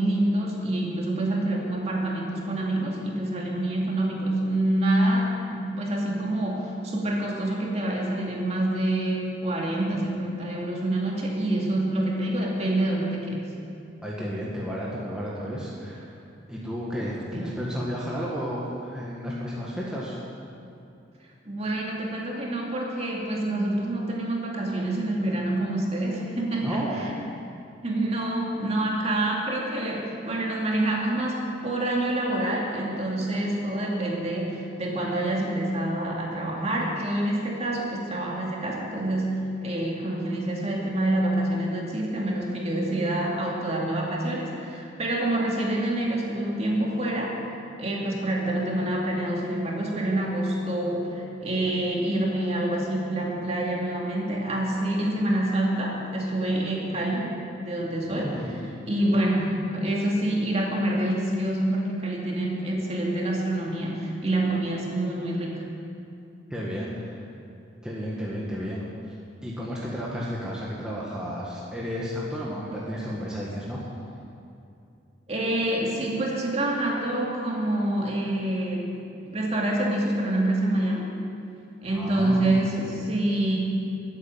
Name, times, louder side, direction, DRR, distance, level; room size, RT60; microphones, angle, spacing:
voice 1, 0.0-13.4 17.3-17.5 21.4-27.1 27.8-47.4 47.8-57.3 57.6-58.4 58.9-65.6 75.3-78.9 79.3-81.1 81.8-83.6, right 1 dB, 35° right, -2 dB, 2.4 m, -27 dB
voice 2, 14.0-16.2 16.5-20.2 26.6-27.0 58.2-58.5 66.5-67.2 67.8-68.8 69.4-73.8 81.9-82.7, equal, 5° right, -6 dB, 1.5 m, -32 dB
13.5 x 8.6 x 9.0 m, 2.6 s
head